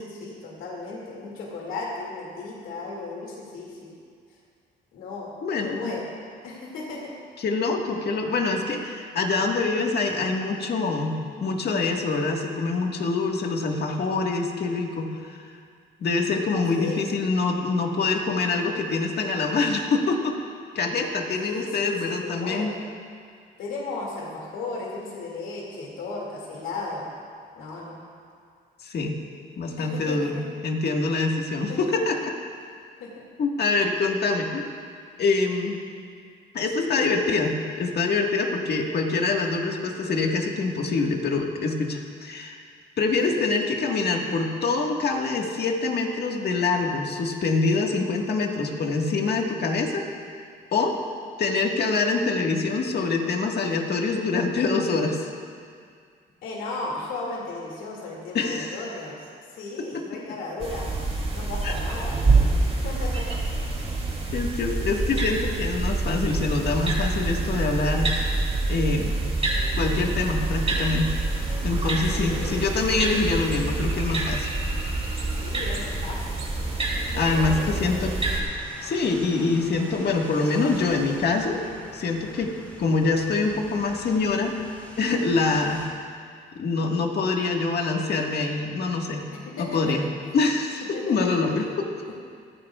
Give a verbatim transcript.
Sí, totalmente. Un chocolate, una mentita, algo dulce, sí, sí. No, me Bueno, muero. qué loco, qué loco. Bueno, es que allá donde vives hay, hay mucho, mucho de eso, ¿verdad? Se come mucho dulce, los alfajores, qué rico. Debe ser como muy Sí, difícil no, no poder comer algo que tienes tan a la mano. Cajeta tienen sí, sí, ustedes, ¿verdad? sí. Bueno, También. tenemos alfajores, dulce de leche, tortas, helado. No, no. Sí, bastante duro. Entiendo la decisión. A ver, contame. Em, esta está divertida. Está divertida porque cualquiera de las dos respuestas sería casi que imposible, pero escucha. ¿Prefieres tener que caminar por todo un cable de siete metros de largo, suspendido a cincuenta metros por encima de tu cabeza? ¿O tener que hablar en televisión sobre temas aleatorios durante dos horas? Eh, no, yo hago en televisión sobre temas aleatorios. Sí, re cara dura. No pasa nada. Es que, es que siento que es más fácil, se nos da más fácil esto de hablar eh, cualquier tema prácticamente. Entonces sí, sí, yo también elegiría lo mismo, creo que es más fácil. Sí, es más fácil. Además que siento, sí, y, y siento, bueno, por lo menos yo en mi caso, siento que como ya estoy un poco más señora, la, no, no podría yo balancearme ahí, no, no sé, no podría, no lo logro.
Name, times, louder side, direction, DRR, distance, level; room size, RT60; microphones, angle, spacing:
voice 1, 0.0-3.9 4.9-5.3 5.6-6.2 6.4-7.1 16.7-17.0 21.4-22.7 23.6-27.1 27.6-28.0 29.8-30.4 31.7-31.8 33.0-33.2 43.2-43.3 56.4-60.9 61.3-62.2 62.7-63.4 72.1-72.7 75.3-76.8 77.1-78.1 89.3-90.1 90.9-91.4, left 3 dB, 90° left, -3 dB, 2.4 m, -35 dB
voice 2, 5.4-5.9 7.4-15.4 16.0-20.3 20.7-22.7 28.8-29.2 29.6-30.4 30.6-32.3 33.4-34.6 35.2-35.8 36.5-42.6 43.0-50.0 50.7-50.9 51.4-55.2 58.3-58.8 61.6-61.7 64.3-68.1 68.7-69.2 69.7-71.2 71.6-74.5 77.2-78.1 78.8-81.6 81.9-82.5 82.8-84.6 85.0-85.9 86.5-89.2 89.6-90.0 90.3-91.9, left 3 dB, 55° left, 1 dB, 1.7 m, -25 dB
sound 1, 60.6-78.4, right 3 dB, 30° right, 2.8 m, -26 dB
sound 2, 70.3-85.9, equal, 10° left, 2.7 m, -44 dB
27.0 x 9.9 x 2.4 m, 2.2 s
cardioid pair, 90°, 20 cm